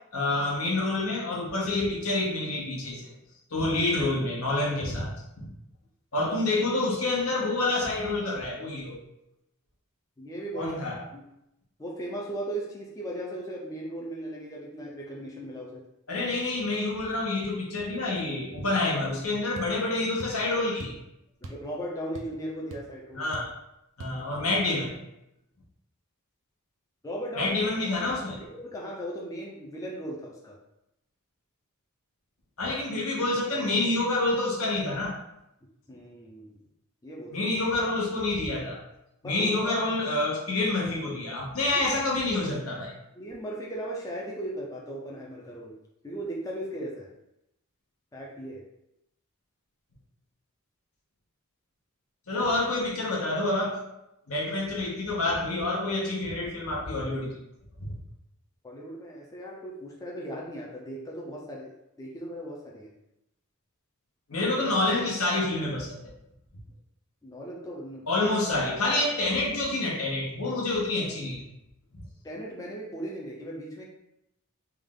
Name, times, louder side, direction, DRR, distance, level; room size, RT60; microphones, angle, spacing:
voice 1, 0.1-3.1 3.5-5.1 5.4-5.5 6.1-9.0 10.5-11.0 16.1-20.9 23.1-23.5 24.0-25.0 27.4-28.4 32.6-35.2 37.3-38.8 39.2-42.9 52.3-53.8 54.3-57.3 64.3-66.0 68.1-71.4, left 2 dB, 75° left, -2 dB, 1.0 m, -27 dB
voice 2, 10.2-10.8 11.1-11.2 11.8-15.8 18.6-18.7 21.4-23.3 27.0-27.6 28.5-30.6 35.9-36.6 37.0-37.4 39.2-39.8 43.1-45.7 46.0-47.1 48.1-48.6 52.3-52.5 58.6-61.7 62.0-62.9 67.2-68.1 72.2-73.8, right 1 dB, 15° left, -3 dB, 0.5 m, -37 dB
sound 1, 19.5-19.7 20.2-20.4 20.8-21.0 21.4-21.7 21.9-22.4 22.7-22.8 23.3-23.6 24.0-24.2, right 1 dB, 60° right, 0.4 m, -41 dB
3.4 x 2.4 x 3.6 m, 0.84 s
head